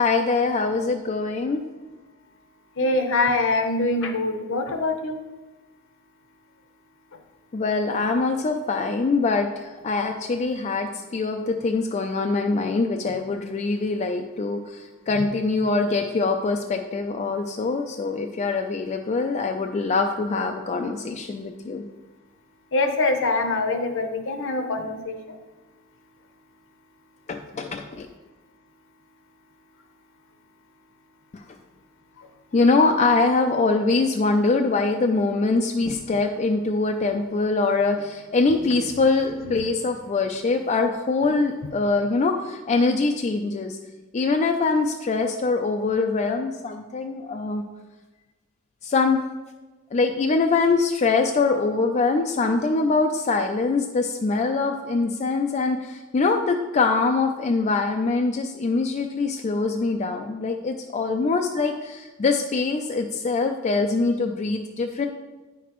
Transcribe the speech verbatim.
Hi there, how is it going? Hey, hi, I'm doing good. What about you? Well, I'm also fine, but I actually had few of the things going on my mind which I would really like to continue or get your perspective also. So if you're available, I would love to have a conversation with you. Yes, yes, I am available. We can have a conversation. You know, I have always wondered why the moments we step into a temple or a, any peaceful place of worship, our whole, uh, you know, energy changes. Even if I'm stressed or overwhelmed, something, uh, some, like even if I'm stressed or overwhelmed, something about silence, the smell of incense, and you know, the calm of environment just immediately slows me down. Like it's almost like the space itself tells me to breathe different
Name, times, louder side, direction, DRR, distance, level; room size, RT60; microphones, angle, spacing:
voice 1, 0.0-1.6 7.5-21.9 27.3-28.1 31.3-31.4 32.5-43.8 44.1-47.6 48.8-49.2 49.9-65.1, left 3 dB, 35° left, 4 dB, 0.4 m, -23 dB
voice 2, 2.8-5.2 22.7-25.2 39.4-39.6, left 2 dB, 65° left, 5 dB, 0.8 m, -24 dB
9.2 x 5.9 x 3.0 m, 1.2 s
head